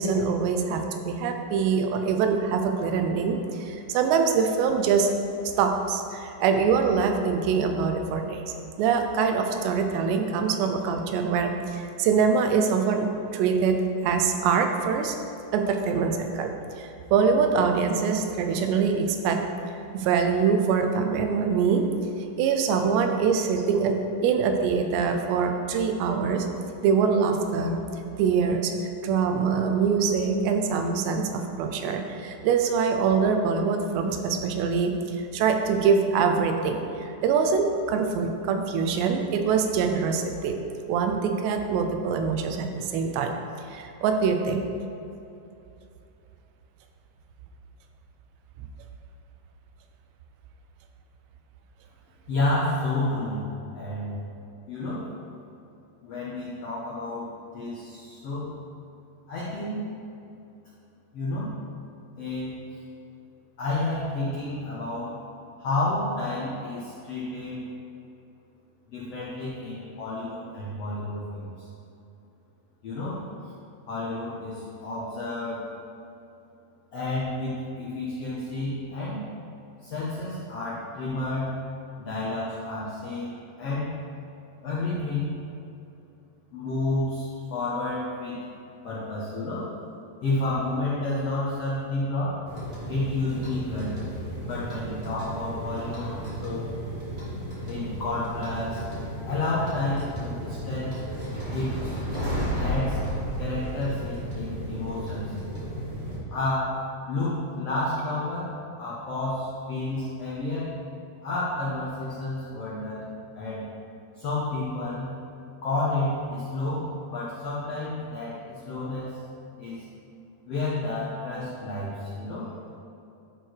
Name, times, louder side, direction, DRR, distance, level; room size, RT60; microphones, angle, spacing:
voice 1, 0.0-5.1 5.6-8.4 8.8-15.2 15.5-16.5 16.8-19.4 19.9-21.9 22.4-26.5 26.8-27.8 28.2-28.7 29.0-40.6 40.9-43.3 43.7-44.7, right 5 dB, 85° right, 5 dB, 2.9 m, -24 dB
voice 2, 52.3-53.5 53.7-54.1 54.7-55.0 56.0-57.3 57.5-58.5 59.3-59.8 61.1-61.5 62.2-62.5 63.6-65.2 65.6-67.6 68.9-71.7 72.8-73.2 73.9-75.6 76.9-79.2 79.8-81.6 82.0-83.3 83.6-83.9 84.6-85.3 86.5-88.4 88.8-89.7 90.2-92.4 92.9-93.9 94.4-96.7 97.7-98.8 99.2-101.0 101.5-101.7 102.5-103.0 103.4-105.4 106.3-106.7 107.1-110.7 111.2-113.1 113.3-113.6 114.2-115.1 115.6-119.2 119.6-119.8 120.4-122.5, left 2 dB, 80° left, -8 dB, 1.4 m, -30 dB
sound 1, 92.4-106.2, right 1 dB, 35° right, 0.9 m, -33 dB
11.0 x 4.6 x 4.6 m, 2.7 s
omnidirectional pair, 4.9 m